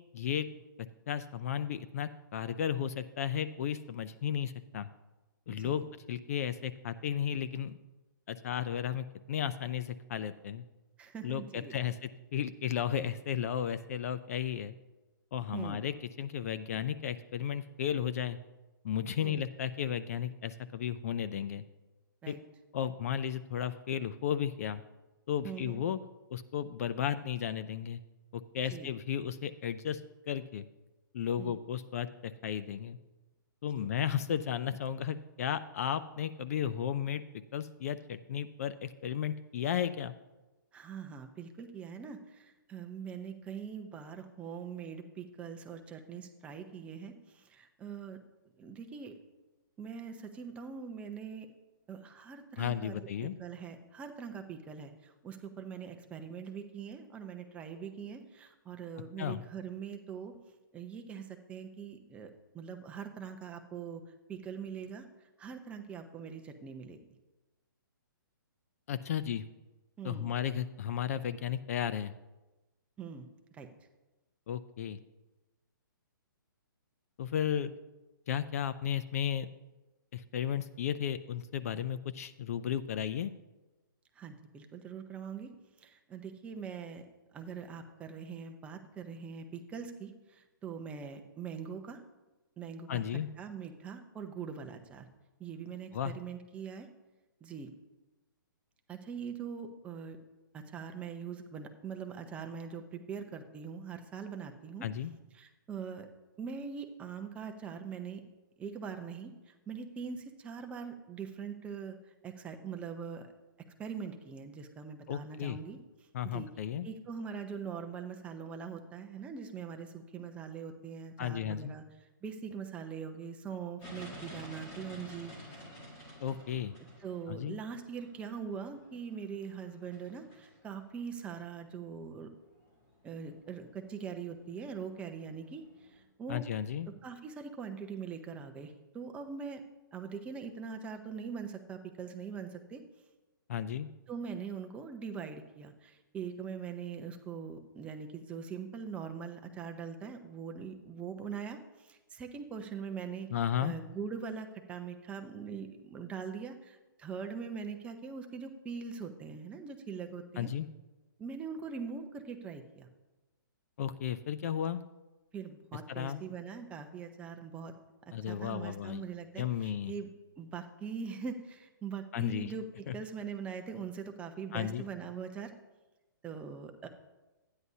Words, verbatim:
ये कच्चा सामान भी इतना कारगर हो सकता है, कोई समझ ही नहीं सकता। लोग तो छिलके ऐसे खाते ही नहीं, लेकिन अचार वगैरह में कितनी आसानी से खा लेते हैं। लोग जी। कहते हैं ऐसे छील के लाओ, ऐसे लाओ, वैसे लाओ, क्या ही है। और हुँ, हमारे किचन के वैज्ञानिक का एक्सपेरिमेंट फेल हो जाए, मुझे नहीं हुँ, लगता कि वैज्ञानिक ऐसा कभी होने देंगे। ठीक? राइट। और मान लीजिए थोड़ा फेल हो भी गया, तो हुँ, भी हुँ, वो उसको बर्बाद नहीं जाने देंगे। वो कैसे जी। भी उसे एडजस्ट करके लोगों हुँ, को स्वाद चखाई देंगे। तो जी। मैं आपसे जानना चाहूँगा, क्या आपने कभी होममेड पिकल्स या चटनी पर एक्सपेरिमेंट किया है क्या? हाँ, हाँ, बिल्कुल किया है ना। अ, मैंने कई बार होममेड पिकल्स और चटनीज़ ट्राई किए हैं। अ, देखिए, मैं सच्ची बताऊँ, मैंने अ, हर तरह हाँ जी, का जो बताइए। पिकल है हर तरह का पिकल है, उसके ऊपर मैंने एक्सपेरिमेंट भी किए हैं और मैंने ट्राई भी किए हैं। और अ, अच्छा, मेरे घर में तो ये कह सकते हैं कि अ, मतलब हर तरह का आपको पिकल मिलेगा, हर तरह की आपको मेरी चटनी मिलेगी। अच्छा जी। तो हुँ, हमारे घर हमारा वैज्ञानिक तैयार है। हुँ, राइट। ओके। तो फिर क्या-क्या आपने इसमें एक्सपेरिमेंट्स किए थे, उनसे बारे में कुछ रूबरू कराइए? हाँ जी, बिल्कुल ज़रूर करवाऊँगी। अ, देखिए, मैं अगर आप कर रहे हैं बात कर रहे हैं पिकल्स की, तो मैं मैंगो का मैंगो हाँ का जी। खट्टा, मीठा और गुड़ वाला अचार, ये भी मैंने वाह! एक्सपेरिमेंट किया है। जी। अच्छा, ये जो अ, अचार मैं यूज़ बना मतलब अचार मैं जो प्रिपेयर करती हूँ, हर साल बनाती हूँ। हाँ जी। अ, मैं ये आम का अचार मैंने एक बार नहीं, मैंने तीन से चार बार डिफरेंट एक्साइ मतलब एक्सपेरिमेंट किए हैं, जिसका मैं बताना ओके। चाहूँगी। हाँ, हाँ, जी, बताइए। एक तो हमारा जो नॉर्मल मसालों वाला होता है, है ना? जिसमें हमारे सूखे मसाले होते हैं, हाँ जी, अचार हाँ जी। वगैरह, बेसिक मसाले हो गए, सौंफ, मेथी दाना, कलौंजी। ओके। हाँ तो जी। लास्ट ईयर क्या हुआ कि मेरे हस्बैंड ना काफ़ी सारा जो अ, र कच्ची कैरी होती है, रॉ कैरी यानी कि वो हाँ जी, हाँ जी। काफ़ी सारी क्वांटिटी में लेकर आ गए। तो अब मैं अब देखिए ना, इतना अचार तो नहीं बन सकता, पिकल्स नहीं बन सकते। हाँ जी। तो मैंने उनको डिवाइड किया। एक में मैंने उसको यानी कि जो सिंपल नॉर्मल अचार डलता है वो नी वो बनाया। सेकंड पोर्शन में मैंने हाँ, अ, हाँ। गुड़ वाला खट्टा-मीठा नी डाल दिया। थर्ड में मैंने क्या किया, उसके जो पील्स होते हैं, है ना? जो छिलक होते हाँ हैं, जी। मैंने उनको रिमूव करके ट्राई किया। ओके, फिर क्या हुआ? फिर बहुत कैसा रहा? टेस्टी बना, काफ़ी अचार बहुत अरे अच्छा था, वाह, वाह, मस्त था। वाह! मुझे लगता है यम्मी। कि बाकी हाँ बाकी जी। जो पिकल्स मैंने बनाए थे उनसे तो काफ़ी हाँ बेस्ट जी। बना वो अचार। तो अ,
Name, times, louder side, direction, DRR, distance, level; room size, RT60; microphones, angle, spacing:
voice 1, 0.1-0.5 1.1-4.9 5.5-7.8 8.3-10.6 11.2-14.7 15.3-18.4 18.8-21.6 22.3-22.4 22.7-24.8 25.3-26.0 26.3-28.0 28.3-30.0 30.3-30.6 31.1-33.0 33.6-40.1 52.6-53.4 59.2-59.4 68.9-69.4 70.0-72.1 74.5-75.0 77.2-77.7 78.3-79.5 80.1-83.3 92.9-93.3 95.9-96.1 104.8-105.1 115.1-115.6 116.1-116.9 121.2-121.8 126.2-126.7 127.3-127.6 136.3-136.9 143.5-143.9 153.3-153.7 160.4-160.7 163.8-164.8 165.9-166.2 168.1-169.0 169.4-169.9 172.1-172.5 172.9-173.0 174.5-174.8, left 9 dB, 45° left, 13 dB, 0.4 m, -34 dB
voice 2, 5.5-5.8 11.0-11.8 15.5-15.8 19.2-19.4 22.2-22.4 25.4-25.8 28.7-28.9 31.4-31.6 33.7-33.9 40.7-48.2 48.6-49.2 49.8-51.5 51.9-60.3 60.7-64.0 64.3-65.1 65.4-67.0 70.0-70.3 73.0-73.3 73.6-73.7 84.2-85.5 85.8-87.0 87.3-92.0 92.6-93.0 93.4-95.1 95.4-96.9 97.4-97.7 98.9-100.2 100.5-104.9 105.3-106.1 106.4-108.2 108.6-109.3 109.7-112.0 112.2-113.3 113.8-115.8 116.2-116.5 116.8-121.8 122.2-125.3 127.0-132.3 133.0-136.5 136.9-139.6 139.9-142.8 144.1-160.5 161.2-162.9 165.3-167.7 168.3-170.1 170.4-175.5 176.2-176.9, right 6 dB, 10° right, 5 dB, 0.6 m, -42 dB
sound 1, 123.8-136.0, equal, 25° left, 3.0 m, -52 dB
12.5 x 9.6 x 2.7 m, 1.1 s
hypercardioid pair, 155°, 11 cm